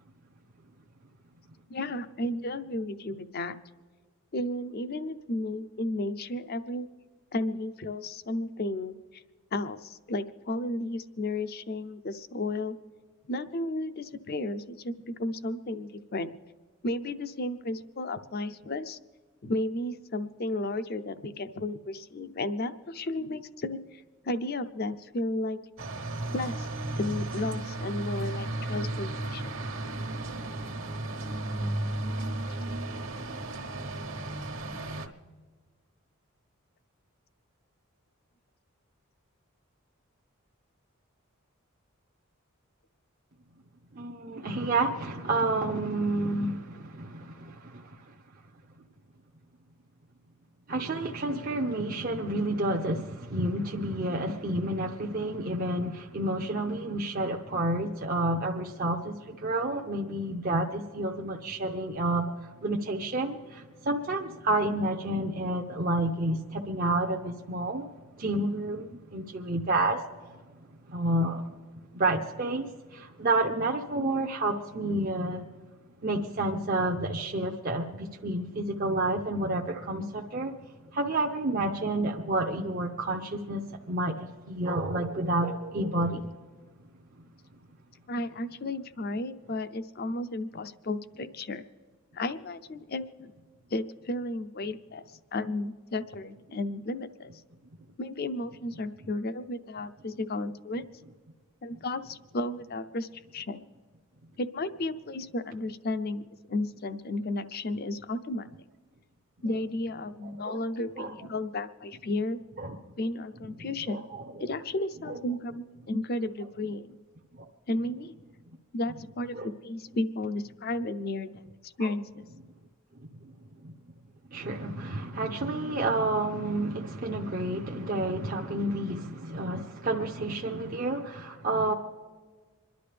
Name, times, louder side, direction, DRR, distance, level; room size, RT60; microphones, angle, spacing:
voice 1, 1.7-3.6 4.3-6.9 7.3-9.2 9.5-12.8 13.3-16.3 16.8-19.0 19.4-25.6 26.3-26.7 27.0-29.5 88.1-91.7 92.1-93.3 93.7-95.0 95.3-97.3 98.0-100.8 101.6-103.6 104.4-106.2 106.5-108.5 109.4-112.4 113.0-114.1 114.4-117.0 117.7-118.1 118.7-121.3 121.6-122.3, left 2 dB, 45° left, 12 dB, 0.6 m, -33 dB
sound 1, 25.8-35.1, right 2 dB, 65° right, 1.2 m, -34 dB
voice 2, 44.0-47.8 50.7-62.2 62.6-67.9 68.2-70.0 70.9-71.4 71.9-75.5 76.0-80.5 80.9-84.1 84.5-86.3 110.4-110.6 111.0-111.1 112.6-112.8 113.9-114.3 115.1-115.2 117.4-117.5 119.3-119.5 121.8-121.9 123.6-123.7 124.3-131.7, right 2 dB, 40° right, 1 dB, 0.6 m, -30 dB
27.0 x 11.5 x 3.4 m, 1.5 s
head